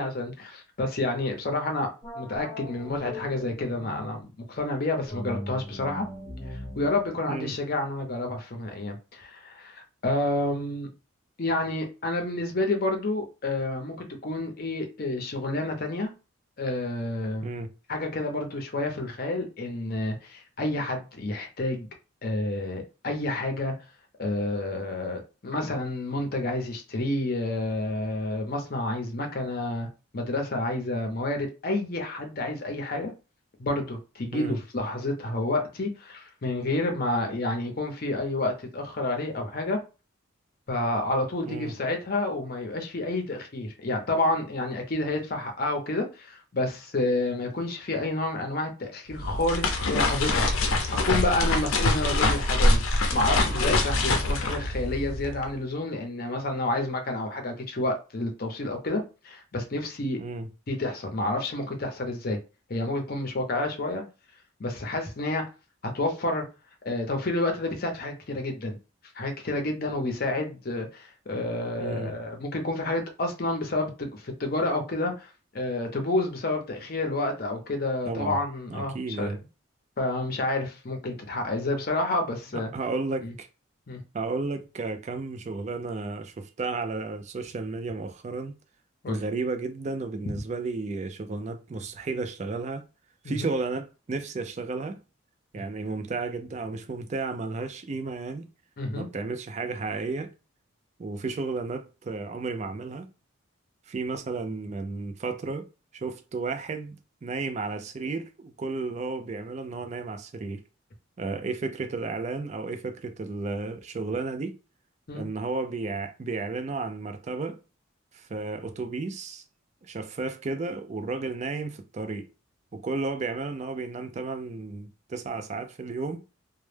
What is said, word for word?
عشان بس يعني بصراحة أنا متأكد من متعة حاجة زي كده، أنا أنا مقتنع بيها بس ما جربتهاش بصراحة. ويا رب يكون عندي مم. الشجاعة إن أنا أجربها في يوم من الأيام. أم، يعني أنا بالنسبة لي برضو أه، ممكن تكون إيه، أه، شغلانة تانية. أه، مم. حاجة كده برضو شوية في الخيال، إن أي حد يحتاج أه، أي حاجة، أه، مثلا منتج عايز يشتريه، أه، مصنع عايز مكنة، مدرسة عايزة موارد، أي حد عايز أي حاجة برضو تجيله مم. في لحظتها ووقتي، من غير ما يعني يكون في أي وقت يتأخر عليه أو حاجة. فعلى طول تيجي في مم. ساعتها وما يبقاش في اي تأخير. يعني طبعا يعني اكيد هيدفع حقها وكده، بس آه، ما يكونش في اي نوع من انواع التأخير خالص في لحظتها. اكون بقى انا المسؤول ان انا اجيب الحاجه دي. ما اعرفش ازاي، بس تكون حاجه خياليه زياده عن اللزوم، لان مثلا لو عايز مكنه او حاجه اكيد في وقت للتوصيل او كده. بس نفسي مم. دي تحصل، ما اعرفش ممكن تحصل ازاي. هي ممكن تكون مش واقعيه شويه، بس حاسس ان هي هتوفر. آه، توفير الوقت ده بيساعد في حاجات كتيره جدا، في حاجات كتيره جدا، وبيساعد آه، مم. آه، ممكن يكون في حاجات اصلا بسبب الت- في التجاره او كده آه، تبوظ بسبب تاخير الوقت او كده طبعا طبعا. اه مش اكيد عارف- اه. فمش عارف ممكن تتحقق ازاي بصراحه، بس ه- آه، هقول م- لك م. هقول لك كم شغلانه شفتها على السوشيال ميديا مؤخرا، قولي. غريبه جدا وبالنسبه لي شغلانات مستحيل اشتغلها. في مهم. شغلانات نفسي اشتغلها، يعني ممتعه جدا او مش ممتعه ملهاش قيمه يعني، ما مهم. بتعملش حاجه حقيقيه. وفي شغلانات عمري ما اعملها. في مثلا من فترة شفت واحد نايم على السرير، وكل اللي هو بيعمله ان هو نايم على السرير. آه، ايه فكرة الاعلان او ايه فكرة الشغلانة دي؟ مم. ان هو بيع... بيعلنوا عن مرتبة في اتوبيس شفاف كده، والراجل نايم في الطريق، وكل اللي هو بيعمله ان هو بينام تمن تسع ساعات في اليوم،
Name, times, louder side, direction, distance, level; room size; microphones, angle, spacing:
voice 1, 0.0-1.9 2.2-6.1 6.5-10.9 11.4-16.1 16.6-17.6 17.9-21.9 22.2-23.7 24.2-29.9 30.1-33.1 33.6-39.8 40.7-60.2 60.7-62.4 62.7-64.0 64.6-65.5 65.9-66.4 66.9-68.8 69.1-79.3 80.0-82.7 83.2-83.3 83.9-84.0 89.0-89.2 93.2-93.5 98.8-99.1 115.1-115.2, left 2 dB, 45° left, 0.6 m, -29 dB
sound 1, 2.0-4.3 5.1-8.4, left 1 dB, 20° left, 0.8 m, -40 dB
sound 2, 49.1-55.5, left 2 dB, 90° left, 0.6 m, -24 dB
voice 2, 71.8-72.2 78.0-78.4 78.7-79.4 82.7-83.5 84.1-88.5 89.1-92.9 93.2-95.0 95.5-98.5 98.9-100.3 101.0-103.1 103.9-105.7 105.9-107.0 107.2-110.6 111.2-114.6 115.1-117.6 118.1-119.4 119.8-122.3 122.7-126.2, right 3 dB, 35° right, 0.3 m, -33 dB
2.1 x 2.0 x 3.2 m
head